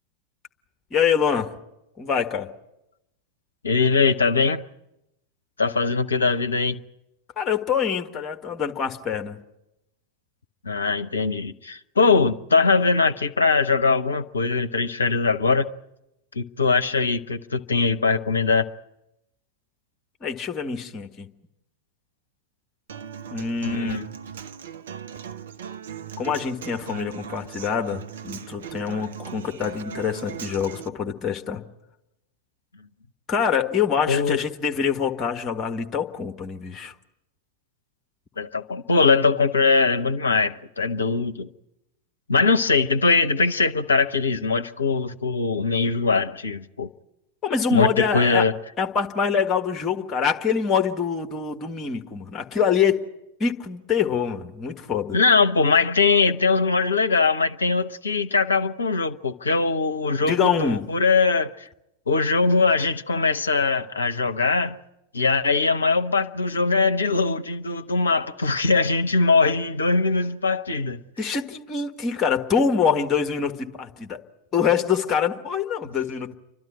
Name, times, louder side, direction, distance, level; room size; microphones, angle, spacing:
voice 1, 0.9-1.5 2.0-2.5 7.4-9.4 20.2-21.3 23.3-24.0 26.2-31.6 33.3-36.9 47.4-48.5 48.8-53.1 53.4-55.2 60.2-60.8 71.2-74.2 74.5-76.4, left 6 dB, 25° left, 1.6 m, -25 dB
voice 2, 3.6-4.6 5.6-6.8 10.6-15.7 16.3-18.7 23.6-24.1 34.1-34.4 38.4-41.5 42.3-46.9 47.7-48.5 55.1-61.7 62.1-64.8 65.1-71.0, left 4 dB, 75° left, 0.7 m, -21 dB
Human voice / Acoustic guitar, 22.9-30.9, right 8 dB, 60° right, 0.7 m, -38 dB
29.5 x 12.5 x 9.9 m
figure-of-eight pair, 90°, 0 cm